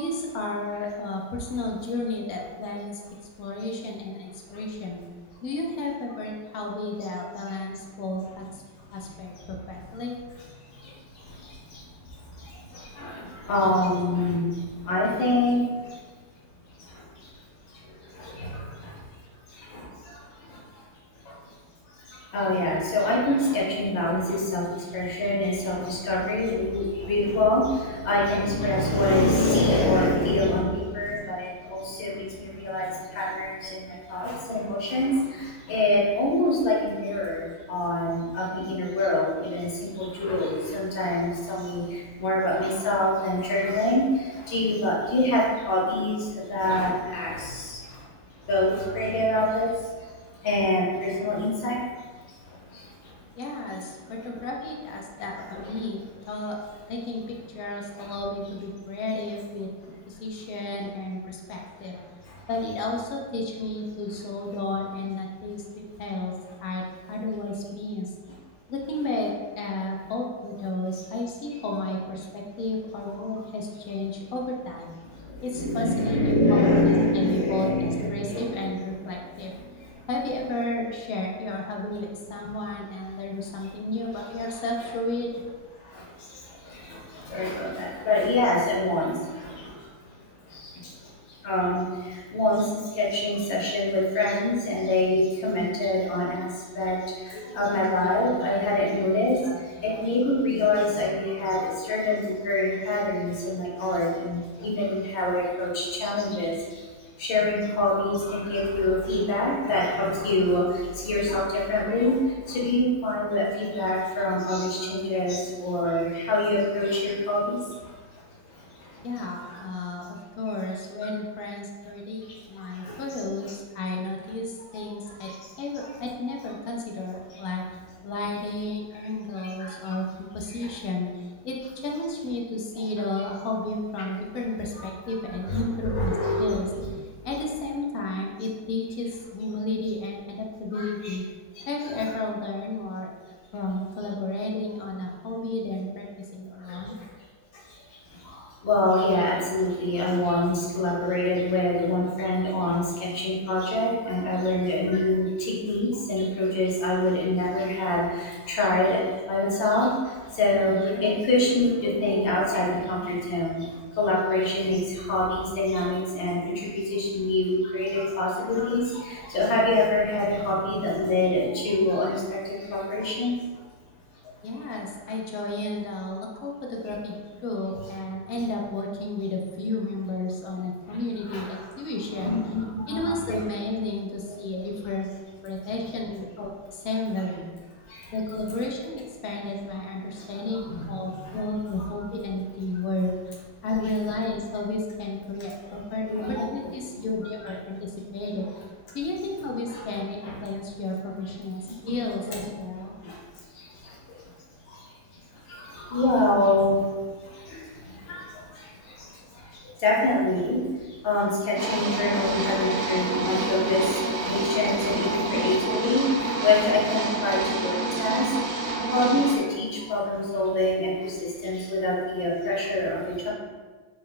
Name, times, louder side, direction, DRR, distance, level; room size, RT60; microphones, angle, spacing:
voice 1, 0.0-3.0 3.4-5.0 5.4-8.4 8.9-10.2 53.3-56.6 56.9-59.7 60.1-61.9 62.5-68.1 68.7-75.0 75.4-77.7 78.1-79.5 80.1-85.3 119.0-125.3 125.6-136.7 137.0-141.2 141.7-143.1 143.5-146.0 146.3-147.0 174.4-182.4 182.9-185.1 185.4-187.4 188.1-193.3 193.6-198.5 198.9-203.0, left 2 dB, 65° left, 0 dB, 0.9 m, -32 dB
voice 2, 10.7-16.0 16.8-17.3 17.7-19.0 19.5-20.6 21.3-21.6 21.9-51.9 52.3-53.1 54.2-54.4 55.5-55.6 58.0-58.1 61.9-62.5 70.9-71.0 75.1-78.7 79.7-80.0 85.8-90.1 90.5-119.0 119.5-119.6 120.0-120.1 122.3-122.4 122.7-123.0 125.2-125.3 127.3-127.4 129.4-130.0 130.6-130.7 135.3-136.9 140.7-141.1 141.6-141.7 146.7-147.0 147.5-173.3 181.3-181.4 182.1-183.4 184.3-184.7 187.9-188.1 190.2-190.3 190.7-190.9 191.2-191.4 191.7-191.8 196.1-196.5 197.0-197.1 199.7-199.8 200.2-200.4 201.7-202.4 202.8-203.2 203.5-204.2 204.7-204.9 205.1-205.2 205.5-223.3, left 2 dB, 85° left, -4 dB, 1.6 m, -26 dB
sound 1, 211.6-219.4, right 3 dB, 75° right, 0.8 m, -28 dB
4.1 x 2.2 x 3.8 m, 1.4 s
omnidirectional pair, 2.0 m